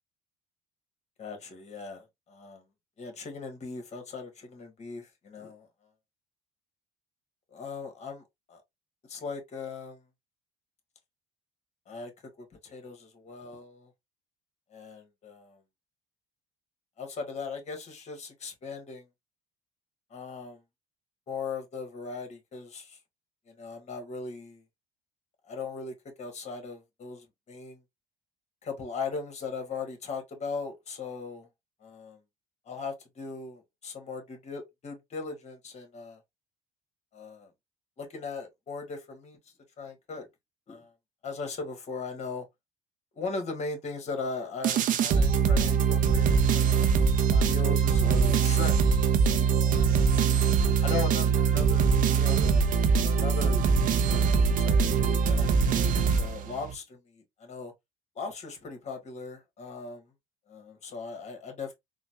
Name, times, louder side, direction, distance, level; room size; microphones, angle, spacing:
voice 1, 1.2-2.6 3.0-5.7 7.5-8.2 8.5-8.6 9.1-10.0 11.9-12.1 12.4-13.9 14.7-15.6 17.0-19.1 20.1-20.6 21.3-23.0 23.5-24.6 25.5-27.8 28.6-31.5 31.8-32.2 32.7-36.2 37.1-37.5 38.0-39.4 39.8-40.2 40.7-40.9 41.2-42.4 43.2-46.9 47.3-48.8 49.2-50.0 50.8-52.7 52.9-53.6 54.1-57.7 58.1-60.0 60.5-61.7, left 4 dB, 45° left, 1.5 m, -39 dB
sound 1, 44.6-56.7, right 6 dB, 55° right, 0.6 m, -23 dB
3.8 x 2.2 x 2.7 m
hypercardioid pair, 70°, 16 cm